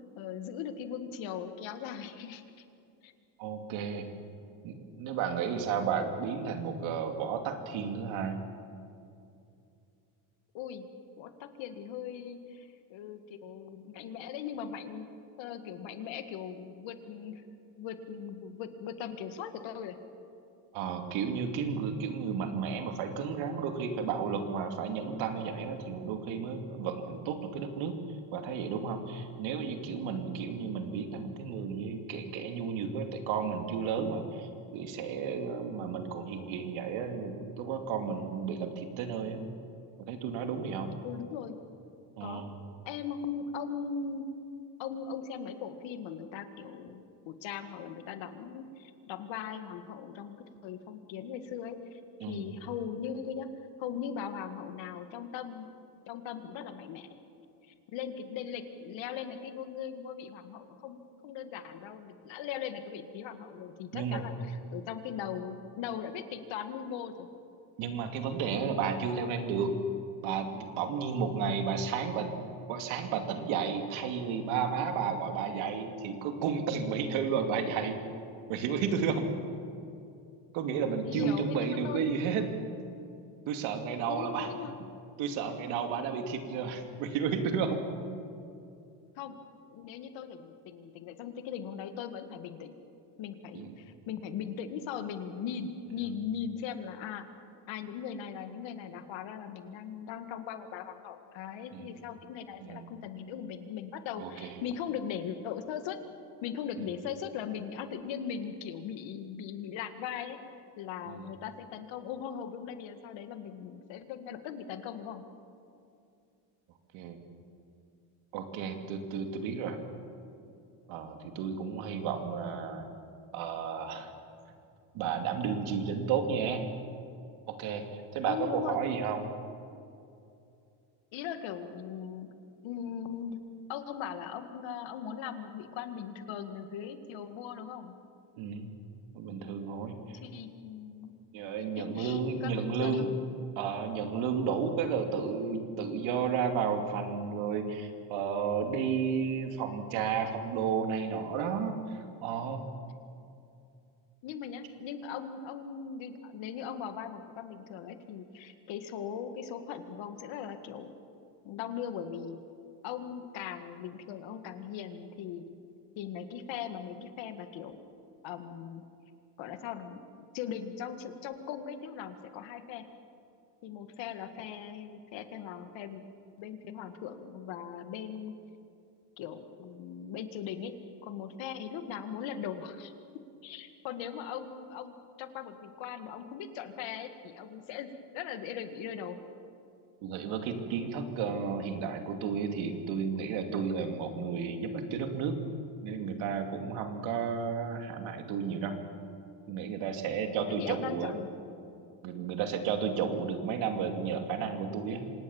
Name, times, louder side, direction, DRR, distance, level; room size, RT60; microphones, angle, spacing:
voice 1, 0.2-2.6 3.0-3.1 10.5-10.9 11.2-15.1 15.4-17.4 17.8-20.0 41.0-41.6 42.2-42.5 42.9-44.3 44.8-52.0 52.3-53.5 53.8-55.7 56.1-57.1 57.6-67.3 81.0-82.1 84.1-84.8 89.2-89.4 89.7-92.8 93.2-97.3 97.7-106.0 106.4-110.4 110.8-115.2 128.2-128.8 131.1-132.3 132.6-133.4 133.7-138.0 140.2-141.1 141.8-143.2 154.2-160.9 161.4-162.4 162.8-165.6 166.0-167.8 168.2-168.8 169.4-172.9 173.6-176.0 176.4-178.3 179.2-180.7 181.0-182.9 183.4-187.9 188.1-189.2 200.6-201.4 201.7-201.9, left 8 dB, 70° left, 9 dB, 2.0 m, -39 dB
voice 2, 3.4-4.1 4.6-8.4 20.7-27.9 28.3-39.5 40.1-40.9 42.2-42.5 52.2-52.5 63.9-64.2 67.8-69.8 70.2-72.4 72.7-78.0 78.5-79.2 80.5-82.4 83.5-84.5 85.2-87.8 93.5-93.7 101.7-102.0 102.6-102.8 104.2-104.5 106.8-106.9 111.1-111.3 116.9-117.2 118.3-119.8 120.9-122.9 123.3-124.1 124.9-126.7 127.5-127.9 128.1-129.3 138.4-138.7 139.1-140.2 141.3-143.1 143.6-152.6 190.0-195.4 195.8-198.8 199.5-201.1 202.0-205.0, right 6 dB, 80° right, 6 dB, 2.6 m, -32 dB
26.0 x 19.0 x 7.3 m, 2.6 s
cardioid pair, 120°, 46 cm